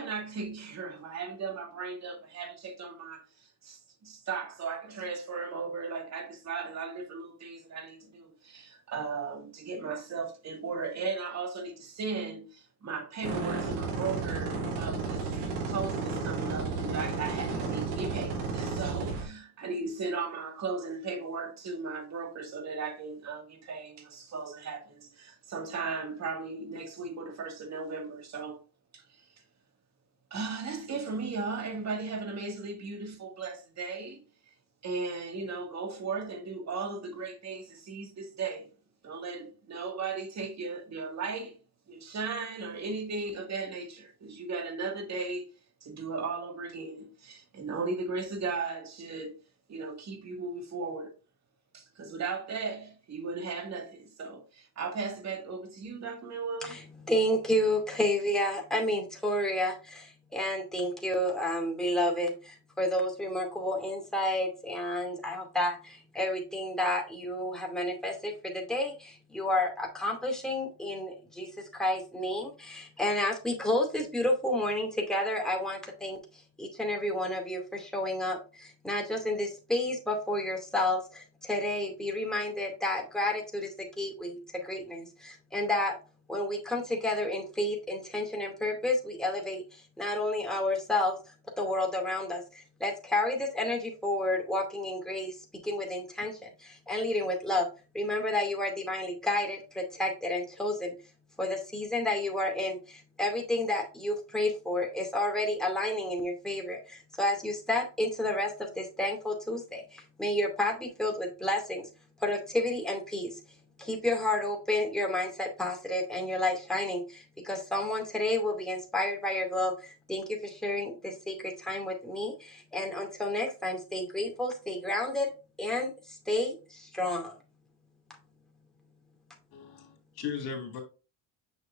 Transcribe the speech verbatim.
not taken care of. I haven't done my brain dump. I haven't checked on my stocks so I can transfer them over. Like, I decided a lot of different little things that I need to do um, to get myself in order. And I also need to send my paperwork to my broker. Um, closing is coming up. I, I have to need to get paid. So I need to send all my closing paperwork to my broker so that I can um, get paid once closing happens sometime probably next week or the first of November. So uh, that's it for me, y'all. Everybody have an amazingly beautiful, blessed day. And, you know, go forth and do all of the great things to seize this day. Don't let nobody take your, your light, your shine, or anything of that nature. Because you got another day to do it all over again. And only the grace of God should, you know, keep you moving forward. Because without that, you wouldn't have nothing. So I'll pass it back over to you, Doctor Manuel. Thank you, Clavia. I mean, Toria. And thank you, um, beloved, for those remarkable insights. And I hope that everything that you have manifested for the day, you are accomplishing in Jesus Christ's name. And as we close this beautiful morning together, I want to thank each and every one of you for showing up, not just in this space, but for yourselves today. Be reminded that gratitude is the gateway to greatness, and that when we come together in faith, intention, and purpose, we elevate not only ourselves, but the world around us. Let's carry this energy forward, walking in grace, speaking with intention, and leading with love. Remember that you are divinely guided, protected, and chosen for the season that you are in. Everything that you've prayed for is already aligning in your favor. So as you step into the rest of this thankful Tuesday, may your path be filled with blessings, productivity, and peace. Keep your heart open, your mindset positive, and your light shining, because someone today will be inspired by your glow. Thank you for sharing this sacred time with me. And until next time, stay grateful, stay grounded, and stay strong. Cheers, everybody.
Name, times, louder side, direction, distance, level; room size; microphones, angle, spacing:
voice 1, 0.0-28.6 28.9-29.3 30.3-34.5 34.8-38.7 39.0-41.6 41.9-45.5 45.8-49.4 49.7-51.1 51.7-56.8, right 4 dB, 45° right, 2.0 m, -36 dB
sound 1, 13.2-19.2, right 4 dB, 90° right, 3.1 m, -33 dB
voice 2, 57.1-76.2 76.6-86.0 86.3-91.2 91.6-95.4 95.6-97.7 97.9-100.9 101.4-111.9 112.2-113.3 113.8-125.3 125.6-127.3, left 1 dB, ahead, 2.4 m, -31 dB
voice 3, 129.5-130.8, left 6 dB, 75° left, 2.4 m, -37 dB
6.7 x 6.2 x 2.5 m
cardioid pair, 100°, 39 cm